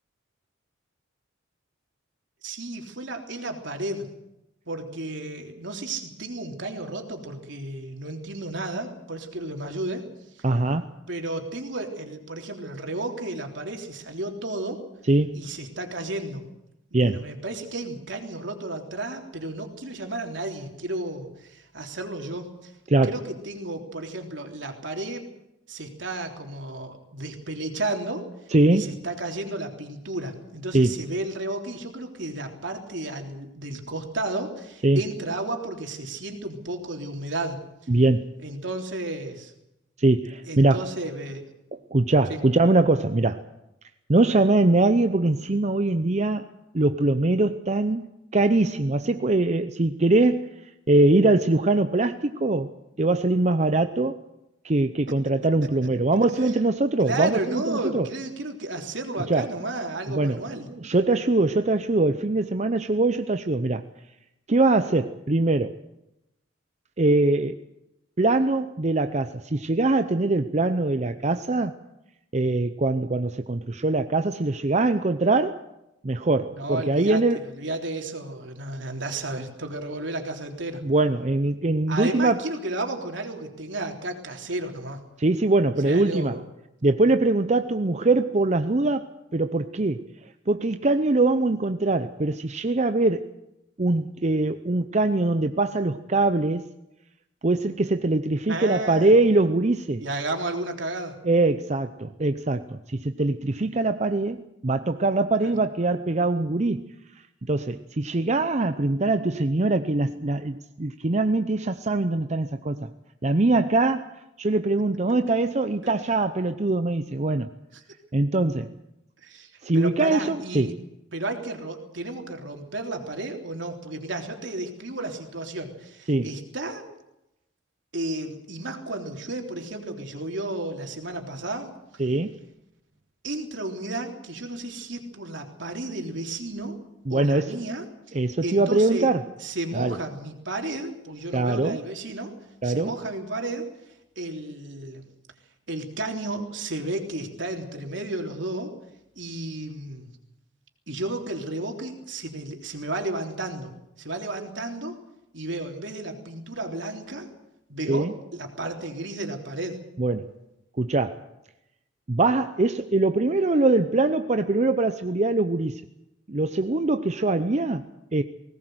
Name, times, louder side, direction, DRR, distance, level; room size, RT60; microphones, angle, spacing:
voice 1, 2.4-4.1 4.7-10.0 10.3-10.5 11.1-14.8 15.3-16.5 16.9-22.7 23.0-25.2 25.7-28.3 28.7-37.6 38.4-39.5 40.4-41.4 42.3-42.4 56.4-56.5 57.0-60.7 76.5-80.9 81.9-85.0 85.8-86.4 98.5-99.1 100.0-101.2 105.4-105.6 115.8-115.9 119.2-120.7 121.1-126.8 127.9-132.0 133.2-136.8 137.1-138.2 138.4-139.1 139.4-142.3 142.6-143.7 144.2-145.1 145.7-148.7 149.2-150.1 150.9-153.7 154.0-155.0 155.3-157.3 157.7-159.8, right 2 dB, 70° right, 3 dB, 3.5 m, -33 dB
voice 2, 10.4-10.9 15.1-15.4 16.9-17.3 22.9-23.1 28.5-28.9 30.7-31.0 34.8-35.0 37.9-38.3 40.0-40.9 41.9-43.4 44.1-46.5 46.7-48.1 48.3-52.7 53.0-54.2 54.6-58.1 59.3-59.5 60.1-60.4 60.7-63.8 64.5-65.8 67.0-67.6 68.2-71.7 72.3-75.6 76.0-77.4 80.8-82.4 85.2-86.4 86.8-90.0 90.5-93.3 93.8-96.7 97.4-100.0 101.2-106.9 107.5-112.9 113.2-114.1 114.4-117.5 118.1-118.7 119.6-120.8 126.1-126.3 132.0-132.4 137.1-137.6 138.1-139.2 139.7-140.0 141.3-141.8 142.6-143.0 157.9-158.1 160.0-160.4 160.8-161.3 162.1-165.8 166.3-168.2, right 2 dB, 35° right, 9 dB, 0.7 m, -22 dB
20.5 x 18.5 x 7.9 m, 0.87 s
head